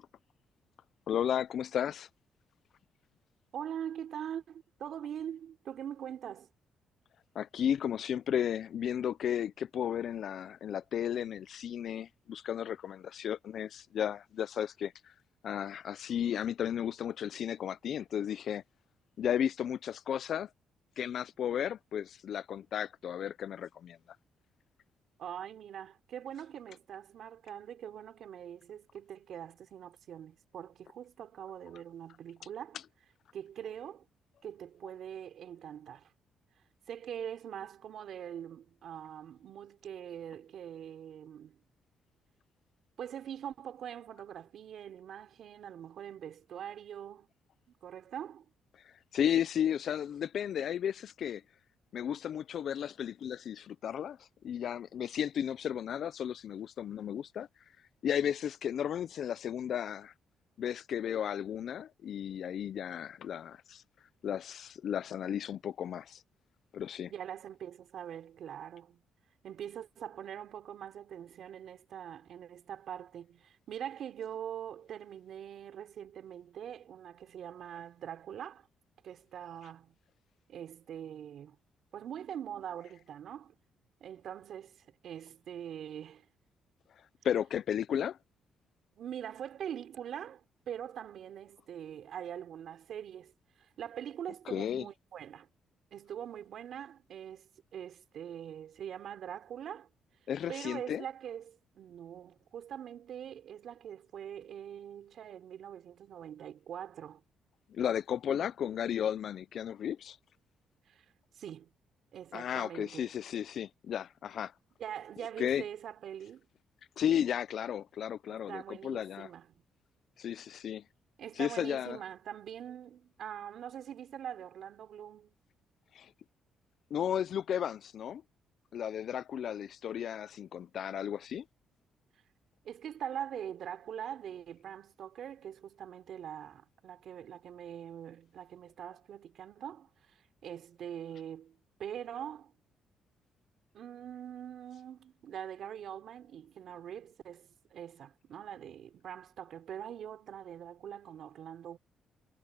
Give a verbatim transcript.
Hola, hola, ¿cómo estás? Hola, ¿qué tal? ¿Todo bien? ¿Tú qué me cuentas? Aquí, como siempre, viendo qué, qué puedo ver en la, en la tele, en el cine, buscando recomendaciones. Ya, ya sabes que ah, así a mí también me gusta mucho el cine como a ti, entonces dije, ya he visto muchas cosas, ¿qué más puedo ver? Pues la contacto, a ver qué me recomienda. Ay, mira, qué bueno que me estás marcando y qué bueno que me dices que te quedaste sin opciones, porque justo acabo de ver una película que creo que te puede encantar. Sé que eres más como del ah, mood que, que pues se fija un poco en fotografía, en imagen, a lo mejor en vestuario, ¿correcto? Sí, sí, o sea, depende. Hay veces que me gusta mucho ver las películas y disfrutarlas y ya me siento y no observo nada, solo si me gusta o no me gusta. Y hay veces que normalmente es en la segunda vez que veo alguna y ahí ya las, las, las analizo un poco más. Pero sí. Ya las empiezas a ver, claro. Empiezas a poner un poco más de atención en esta, en esta parte. Mira que yo terminé recientemente una que se llama Drácula, que está, este, pues muy de moda ahorita, ¿no? Entonces, este, ¿Pero qué película? mira, fue película, pero también, este, hay algunas series. La película Ok. estuvo muy buena. Estuvo muy buena. Es, este, se llama Drácula. ¿Es Pero es reciente? la que es, no, justamente es la que fue hecha en mil novecientos noventa y cuatro. ¿La de Coppola con Gary Oldman y Keanu Reeves? Sí, Ah, ok, sí, exactamente. sí, sí, sí, ya, ajá. ¿Ya, ya Ok. viste esa peli? Sí, ya, claro, claro, claro, Está de Coppola ya. buenísima. Sí, sí, sí. Sí, Está esa ya. buenísima. También, ah, no sé si viste la de Orlando Bloom. No, es Luke Evans, ¿no? La de Drácula, la historia sin contar, algo así. Es que está la de Drácula de Bram Stoker, que es justamente la, la que, la que me, la que me estabas platicando. Este, pero Mm, la de Gary Oldman y Keanu Reeves es esa, ¿no? La de Bram Stoker, pero hay otra de Drácula con Orlando.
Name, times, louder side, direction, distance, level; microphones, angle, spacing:
voice 1, 1.1-2.1 7.3-15.1 15.4-18.6 19.2-20.5 21.0-24.0 49.1-51.4 51.9-54.2 54.4-57.5 58.0-60.1 60.6-63.8 64.2-66.2 66.7-67.1 87.2-88.2 94.5-94.9 100.3-101.0 107.7-110.2 112.3-114.5 115.4-115.6 117.0-119.3 120.2-120.8 121.4-122.0 125.9-126.1 126.9-128.2 128.7-131.5, left 9 dB, 65° left, 0.5 m, -34 dB
voice 2, 3.5-6.5 25.2-32.8 33.3-34.0 34.4-36.1 36.9-41.6 43.0-47.3 47.8-48.4 67.1-69.0 69.4-78.7 79.0-80.0 80.5-81.6 81.9-83.5 84.0-86.3 89.0-95.5 95.9-99.9 100.5-107.2 110.9-111.1 111.3-111.7 112.1-113.1 114.8-116.5 118.3-119.5 121.2-125.3 132.6-142.5 143.7-151.8, right 9 dB, 65° right, 4.0 m, -43 dB
cardioid pair, 90°, 0 cm